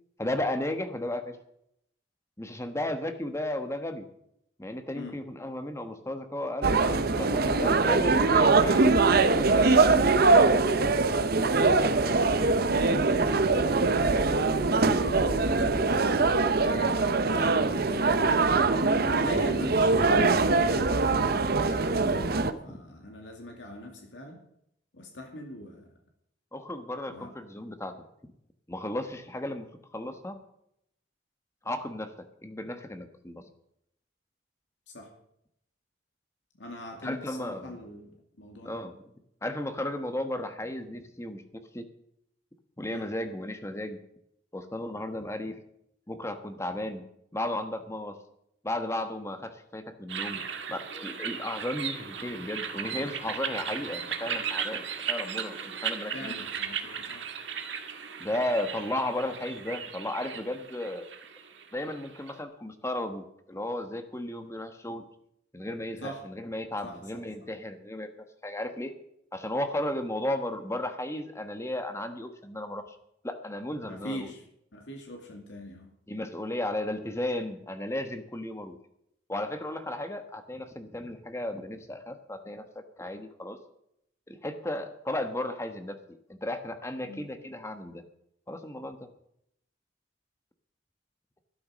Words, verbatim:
فده بقى ناجح وده بقى فاشل، مش عشان ده ذكي وده وده غبي، مع ان التاني ممكن يكون اغبى منه او مستوى ذكائه اقل. انا لازم اجي على نفسي فعلا واستحمل و اخرج بره الكومفورت زون بتاعتك، ما خلصتش الحاجه اللي المفروض تخلصها، عاقب نفسك، اجبر نفسك انك تخلصها. صح. انا عارف هعتمد لما الصراحه الموضوع ده. اه عارف لما تخرج الموضوع بره حيز نفسي ومش نفسي، وليا مزاج وماليش مزاج، واصلا النهارده مقريف، بكره هكون تعبان، بعده عندك مغص، بعد بعده ما خدش كفايتك من النوم. ما- الاعذار دي مش بتنتهي بجد، وان هي مش اعذار، هي حقيقه، انت فعلا تعبان، انت فعلا مرهق، انت فعلا مالكش نفس. ده طلعها بره الحيز ده، طلع، عارف بجد. دايما ممكن مثلا تكون مستغرب ابوك اللي هو ازاي كل يوم بيروح الشغل من غير ما يزهق، من صح غير ما يتعب، صح من غير ما صح صح. ينتحر، من غير ما يعمل نفس حاجه. عارف ليه؟ عشان هو خرج الموضوع بره حيز انا ليا، انا عندي اوبشن ان انا ما اروحش، لا انا ملزم ان انا اروح. مفيش مفيش اوبشن تاني. اه دي مسؤوليه عليا، ده التزام، انا لازم كل يوم اروح. وعلى فكره اقول لك على حاجه، هتلاقي نفسك بتعمل حاجه بنفس اخف، هتلاقي نفسك عادي خلاص، الحته طلعت بره الحيز النفسي، انت رايح تنا- انا مم. كده كده هعمل ده، خلاص الموضوع ده.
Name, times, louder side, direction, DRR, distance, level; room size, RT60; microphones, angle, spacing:
voice 1, 0.2-1.4 2.4-4.1 4.6-6.8 7.1-8.9 9.4-9.7 22.7-22.8 26.5-27.9 28.7-30.4 31.6-32.1 32.4-33.4 37.0-37.8 38.6-38.9 39.4-41.4 41.7-41.8 42.8-44.0 44.5-45.6 46.1-47.0 47.3-48.2 48.6-50.4 50.7-56.3 58.2-61.1 61.7-65.0 65.5-68.1 68.4-68.9 69.3-73.0 73.2-74.3 76.1-78.8 79.3-82.6 83.0-83.6 84.3-88.0 88.5-89.1, left 1 dB, 15° left, 8 dB, 1.3 m, -34 dB
sound 1, 6.6-22.5, right 3 dB, 55° right, 0.9 m, -23 dB
voice 2, 11.7-12.8 13.3-16.2 16.6-18.5 19.1-24.4 24.9-25.9 27.1-27.3 34.9-35.1 36.6-38.8 42.9-43.1 56.1-57.3 66.0-66.2 66.8-67.2 73.9-74.4 74.7-75.9 87.0-87.3, equal, 80° left, 1 dB, 2.5 m, -42 dB
sound 2, 50.1-62.3, right 7 dB, 75° right, 1.8 m, -36 dB
12.5 x 12.5 x 6.3 m, 0.74 s
head